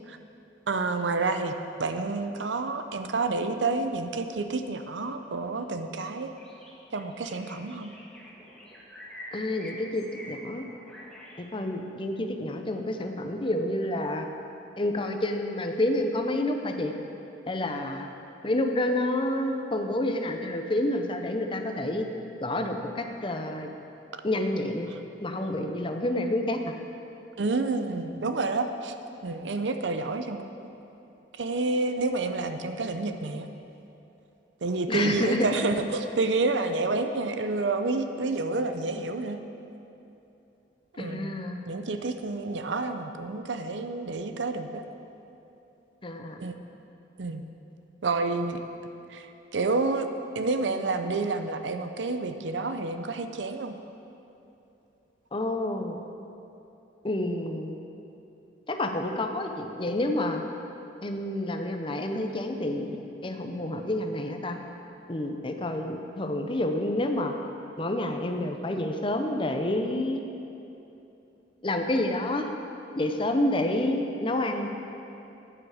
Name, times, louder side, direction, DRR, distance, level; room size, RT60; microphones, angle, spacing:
voice 1, 0.7-1.5 1.8-6.3 6.9-7.9 24.1-24.2 27.4-28.9 29.2-30.5 31.4-33.5 34.6-39.4 40.9-41.3 41.7-44.8 46.4-46.5 47.2-47.5 48.0-48.6 49.1-53.8, right 3 dB, 85° right, 8 dB, 0.7 m, -29 dB
sound 1, 5.6-5.7 6.0-11.4, equal, 5° left, 1.6 m, -47 dB
voice 2, 9.3-10.6 11.4-14.3 14.8-16.9 17.5-18.1 18.4-22.1 22.4-23.7 24.2-24.9 25.2-26.7 34.9-35.4 41.0-41.6 46.0-46.4 55.3-56.0 57.0-57.8 58.7-60.4 61.0-63.0 63.2-64.6 65.1-67.3 67.8-70.2 71.6-72.5 73.0-74.7, left 1 dB, 30° left, 5 dB, 0.7 m, -29 dB
11.5 x 8.9 x 4.9 m, 2.9 s
head